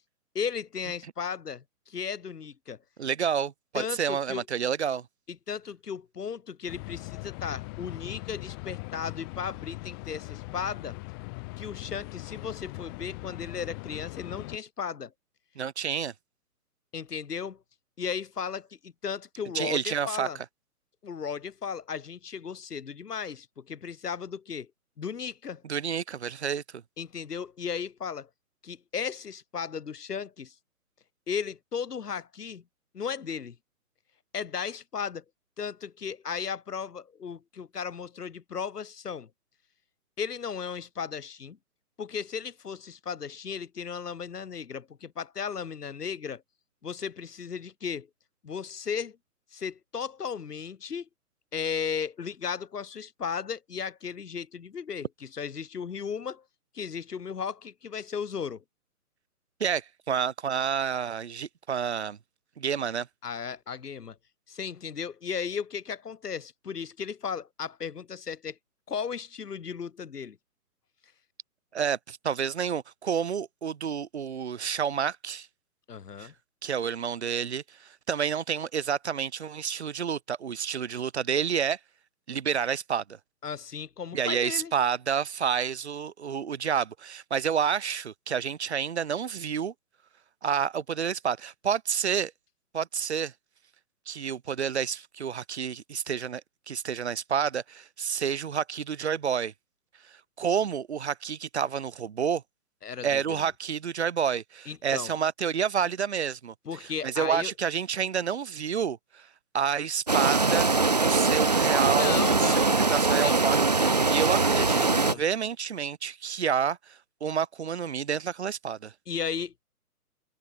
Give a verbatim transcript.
Ele tem a espada que é do Nika. Legal, pode tanto ser, é uma, é uma teoria legal. E tanto que o ponto que ele precisa tá, o Nika despertado e pra abrir tem que ter essa espada, que o Shanks, se você for ver, quando ele era criança, ele não tinha espada. Não tinha. Entendeu? E aí fala que, e tanto que o ele Roger tinha, ele tinha fala, uma faca. O Roger fala, a gente chegou cedo demais, porque precisava do quê? Do Nika. Do Nika, perfeito. Entendeu? E aí fala que essa espada do Shanks, ele, todo o haki, não é dele. É da espada. Tanto que aí a prova, o que o cara mostrou de provas são, ele não é um espadachim, porque se ele fosse espadachim, ele teria uma lâmina negra, porque para ter a lâmina negra, você precisa de quê? Você ser totalmente é, ligado com a sua espada e aquele jeito de viver, que só existe o Ryuma, que existe o Mihawk, que vai ser o Zoro. É, com a, com a, com a Gema, né? A, a Gema. Você entendeu? E aí, o que que acontece? Por isso que ele fala, a pergunta certa é, qual o estilo de luta dele? É, talvez nenhum. Como o do o Shalmak, uhum. que é o irmão dele, também não tem exatamente um estilo de luta. O estilo de luta dele é liberar a espada. Assim como e aí a dele. espada faz o, o, o diabo. Mas eu acho que a gente ainda não viu a, o poder da espada. Pode ser, pode ser que o poder da que o haki esteja na, que esteja na espada seja o haki do Joy Boy. Como o haki que estava no robô era, era o haki do Joy Boy. Então, essa é uma teoria válida mesmo. Porque mas eu acho eu... que a gente ainda não viu a espada no seu real, no seu, na sua real forma. E eu acredito veementemente que há uma Akuma no Mi dentro daquela espada. E aí,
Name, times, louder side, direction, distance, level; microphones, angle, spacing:
voice 1, 0.3-2.8 3.7-4.4 5.5-10.9 11.6-15.1 16.9-17.6 18.0-20.4 21.0-24.7 25.0-25.6 27.0-28.3 28.6-30.5 31.3-32.6 32.9-33.6 34.3-35.2 35.6-39.3 40.2-41.6 42.0-46.4 46.8-48.1 48.4-49.2 49.5-51.1 51.5-56.4 56.7-58.6 63.2-64.2 64.5-68.6 68.9-70.4 75.9-76.3 83.4-84.7 102.8-103.4 104.7-105.1 106.7-107.5 111.9-113.4 113.8-114.0 114.3-115.2 119.1-119.5, left 6 dB, 85° left, 2.1 m, -35 dB
voice 2, 3.0-5.0 15.5-16.1 19.5-20.3 25.6-26.6 59.6-62.2 62.6-63.1 71.7-75.5 76.2-76.3 76.6-81.8 82.3-83.2 84.1-89.7 90.4-92.3 92.7-93.3 94.1-96.4 96.7-99.5 100.4-102.4 103.0-106.5 106.8-109.3 109.5-118.9, right 7 dB, 45° right, 1.5 m, -29 dB
sound 1, 6.7-14.6, left 27 dB, 15° left, 4.0 m, -40 dB
sound 2, 110.1-115.1, right 3 dB, 25° right, 0.7 m, -22 dB
hypercardioid pair, 175°, 46 cm